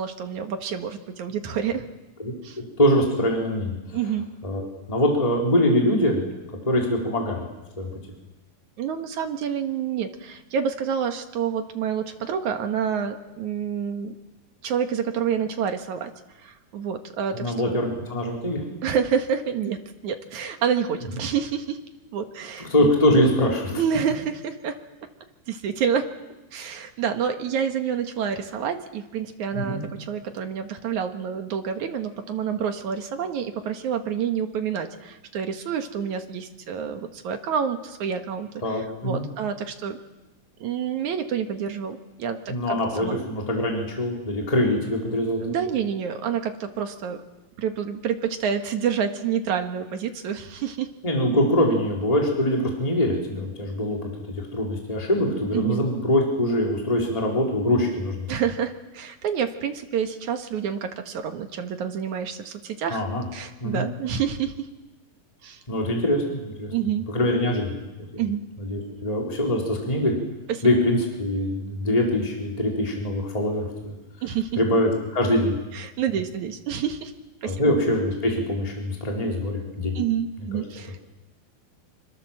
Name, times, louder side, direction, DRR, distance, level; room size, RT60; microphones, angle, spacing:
voice 1, 0.0-1.8 2.4-2.6 3.9-4.3 8.8-14.2 14.6-16.1 16.4-17.8 18.8-21.8 22.1-22.9 23.8-24.8 25.5-26.1 26.5-40.0 40.6-43.2 45.4-47.2 47.6-50.9 55.5-55.9 58.3-63.0 63.3-64.7 65.4-65.6 66.7-67.1 68.2-68.4 70.5-70.6 74.2-74.6 75.7-77.1 77.4-77.7 79.9-81.0, right 7 dB, 60° right, 6 dB, 2.6 m, -28 dB
voice 2, 2.8-3.7 4.4-6.2 6.6-7.4 7.8-7.9 17.3-18.6 22.6-23.8 29.5-29.8 38.6-39.2 42.5-45.6 51.0-54.1 54.3-58.3 62.9-63.2 63.6-63.8 65.7-66.7 67.1-67.7 68.0-68.2 68.6-70.1 70.6-73.9 74.6-75.5 77.4-80.0 80.5-80.6, left 1 dB, 10° left, -1 dB, 4.2 m, -23 dB
26.0 x 26.0 x 7.5 m, 1.1 s
omnidirectional pair, 4.4 m